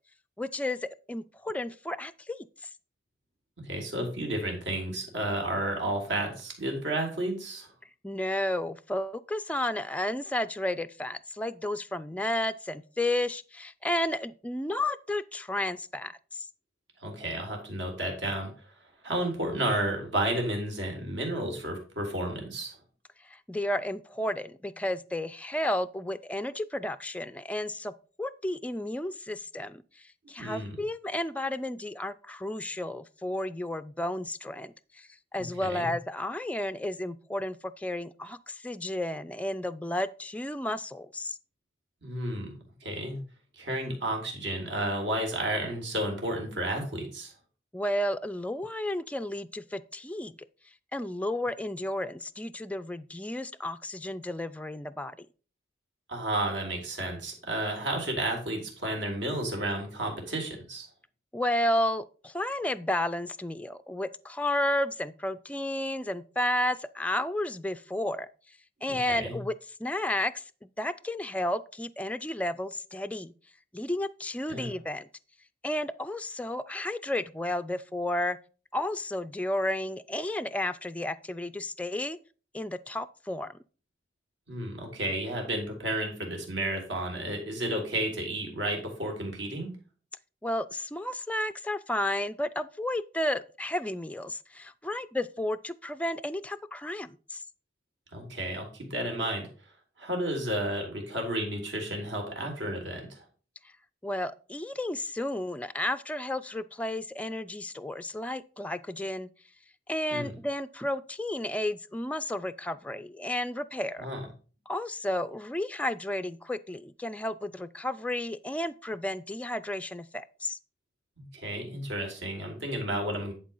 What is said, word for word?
which is important for athletes. Okay, so a few different things. Uh, are all fats good for athletes? No, focus on unsaturated fats like those from nuts and fish, and not the trans fats. Okay, I'll have to note that down. How important are vitamins and minerals for performance? They are important because they help with energy production and support the immune system. Hmm, Calcium and vitamin D are crucial for your bone strength, as well okay. as iron is important for carrying oxygen in the blood to muscles. Hmm, okay. Carrying oxygen. Uh, why is iron so important for athletes? Well, low iron can lead to fatigue and lower endurance due to the reduced oxygen delivery in the body. Ah, that makes sense. Uh, how should athletes plan their meals around competitions? Well, plan a balanced meal with carbs and proteins and fats hours before. And Okay. with snacks, that can help keep energy levels steady leading up to the Yeah. event. And also hydrate well before, also during, and after the activity to stay in the top form. Hmm, okay. Yeah, I've been preparing for this marathon. I- Is it okay to eat right before competing? Well, small snacks are fine, but avoid the heavy meals right before to prevent any type of cramps. Okay, I'll keep that in mind. How does uh, recovery nutrition help after an event? Well, eating soon after helps replace energy stores like glycogen, and Hmm. then protein aids muscle recovery and repair. Oh, Also, rehydrating quickly can help with recovery and prevent dehydration effects. okay. Interesting. I'm thinking about what I'm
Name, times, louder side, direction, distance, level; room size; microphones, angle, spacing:
voice 1, 0.4-2.7 7.8-16.5 23.2-41.4 47.7-50.4 50.7-55.3 61.3-70.5 70.8-73.3 73.7-75.1 75.6-78.4 78.7-82.2 82.5-83.6 90.4-97.4 103.6-103.7 104.0-109.3 109.9-114.1 114.7-120.6, left 1 dB, 5° left, 0.3 m, -32 dB
voice 2, 3.6-7.7 17.0-18.5 19.0-22.8 30.4-30.7 35.6-35.9 42.0-42.5 42.8-43.2 43.6-47.3 56.1-60.9 68.9-69.4 74.5-74.7 84.5-89.7 98.1-99.5 100.0-103.2 110.1-110.3 114.0-114.2 121.2-123.3, right 1 dB, 65° right, 3.1 m, -32 dB
10.5 x 4.5 x 5.4 m
head